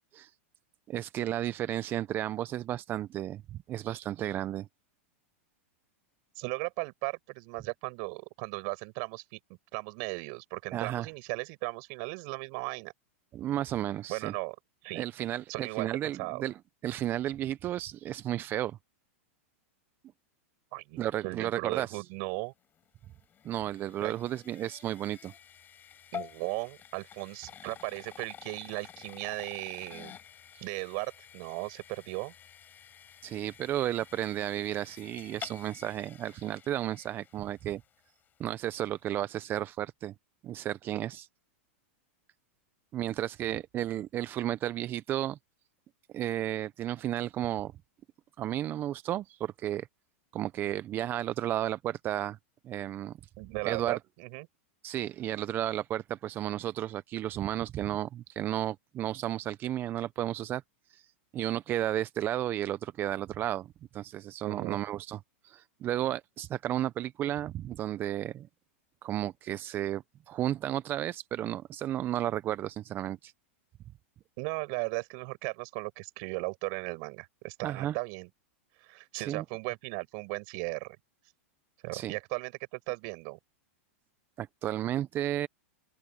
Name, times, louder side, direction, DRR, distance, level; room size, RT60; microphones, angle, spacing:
voice 1, 0.9-4.7 10.7-11.1 13.3-14.3 14.9-18.8 21.0-22.0 23.4-25.3 30.5-30.7 33.2-37.8 38.4-40.1 40.4-41.3 42.9-45.4 46.1-47.7 48.4-49.9 50.3-52.4 52.6-53.1 53.6-54.0 54.8-60.6 60.9-63.7 63.9-65.2 65.4-68.5 69.0-73.3 77.6-78.0 79.1-79.4 81.9-82.1 84.4-85.5, right 12 dB, 30° right, 0.5 m, -33 dB
voice 2, 6.4-9.4 9.7-12.9 14.1-14.6 14.8-15.0 15.5-16.4 20.7-22.5 24.0-24.2 26.1-30.1 30.6-32.3 53.4-54.5 64.4-64.8 74.4-78.3 78.8-81.0 81.8-83.4, right 39 dB, 50° right, 7.7 m, -37 dB
sound 1, 22.6-37.8, left 9 dB, 25° left, 6.6 m, -49 dB
open air
hypercardioid pair, 130°, 7 cm